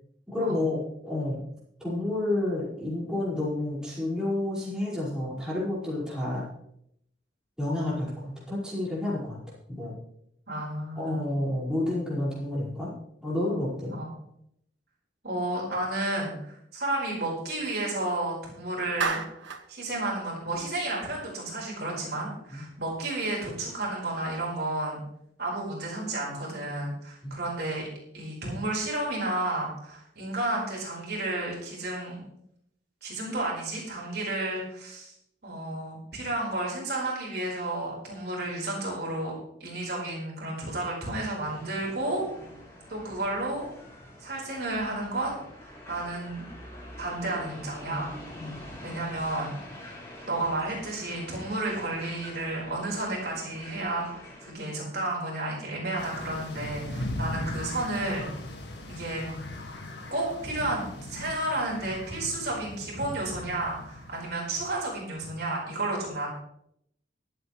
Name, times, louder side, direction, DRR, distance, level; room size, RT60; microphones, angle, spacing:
voice 1, 0.3-1.4 1.8-6.4 7.6-9.4 9.7-10.0 11.0-12.9 13.2-14.0 22.5-22.7 27.2-27.3 48.4-48.6, left 1 dB, 5° right, -8 dB, 5.4 m, -30 dB
voice 2, 10.5-11.3 13.9-14.1 15.2-19.2 19.7-25.0 25.4-27.9 28.1-32.2 33.0-35.1 35.4-39.3 39.6-42.2 42.9-43.6 44.2-45.4 45.9-46.4 47.0-48.1 48.8-49.5 50.2-58.2 58.9-59.3 60.1-66.3, right 2 dB, 55° right, -3 dB, 4.9 m, -32 dB
Clapping, 19.0-19.7, right 5 dB, 75° right, 1.5 m, -30 dB
sound 1, 41.4-54.5, left 1 dB, 15° left, 4.3 m, -46 dB
sound 2, 56.0-65.1, left 1 dB, 60° left, 2.0 m, -39 dB
24.0 x 8.0 x 3.3 m, 0.75 s
head